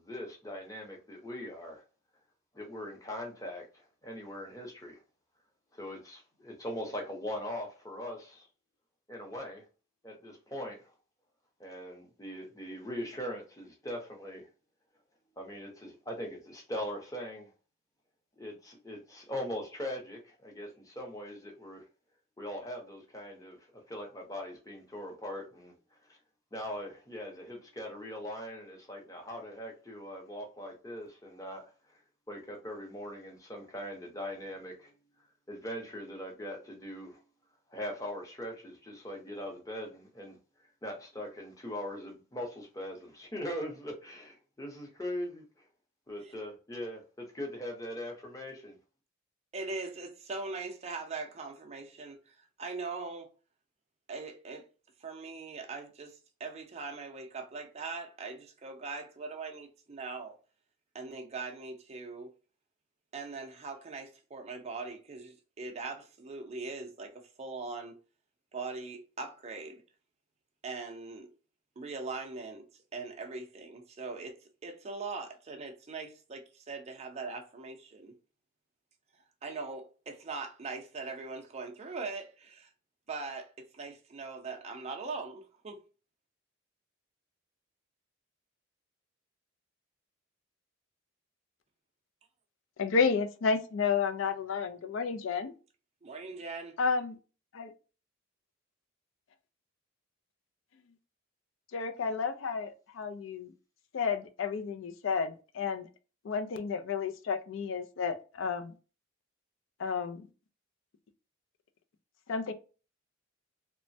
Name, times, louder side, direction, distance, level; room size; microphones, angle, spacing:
voice 1, 0.0-1.8 2.5-5.0 5.7-8.5 9.1-9.6 10.0-10.9 11.6-14.4 15.4-17.5 18.4-21.8 22.4-23.6 23.9-25.7 26.1-26.2 26.5-31.6 32.3-34.9 35.5-37.2 37.7-40.4 40.8-45.4 46.1-48.7, left 1 dB, 15° left, 0.8 m, -41 dB
voice 2, 49.5-53.3 54.1-54.6 55.0-60.3 60.9-62.3 63.1-68.0 68.5-69.8 70.6-71.3 71.8-74.4 74.6-78.1 79.4-82.7 83.1-85.8 96.0-96.8, right 3 dB, 35° right, 0.5 m, -41 dB
voice 3, 92.8-95.5 96.8-97.2 97.5-97.7 101.7-103.5 103.9-105.9 106.2-108.7 109.8-110.3 112.3-112.5, left 5 dB, 70° left, 0.4 m, -31 dB
3.1 x 2.1 x 2.6 m
head